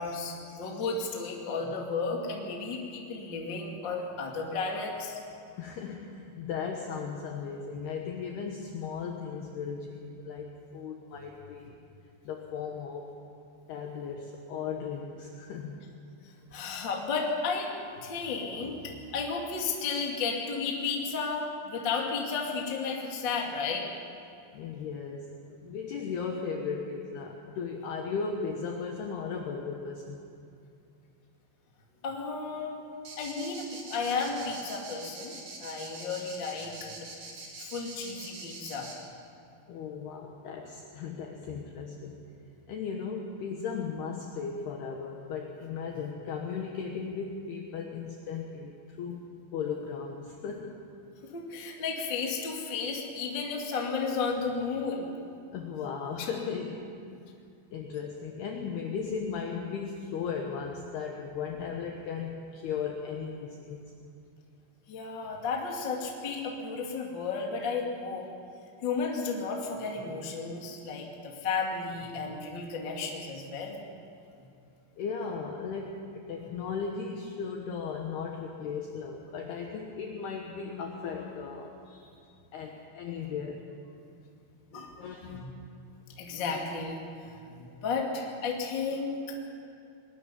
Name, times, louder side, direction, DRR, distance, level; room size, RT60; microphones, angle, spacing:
voice 1, 0.0-5.2 16.5-17.7 18.0-23.9 32.0-32.8 33.2-37.1 37.6-38.9 51.3-55.1 64.9-68.3 68.8-73.8 84.7-84.9 85.2-85.5 86.2-89.4, left 4 dB, 40° left, -1 dB, 1.7 m, -33 dB
voice 2, 5.1-11.7 12.2-13.2 13.7-15.8 24.5-25.3 25.6-30.2 39.7-42.2 42.7-50.8 55.5-56.9 57.7-63.9 75.0-82.2 82.5-84.0 85.0-85.6, left 6 dB, 70° left, 1 dB, 2.7 m, -36 dB
sound 1, 33.0-38.9, right 3 dB, 45° right, 4.5 m, -44 dB
21.5 x 13.5 x 9.8 m, 2.6 s
omnidirectional pair, 5.9 m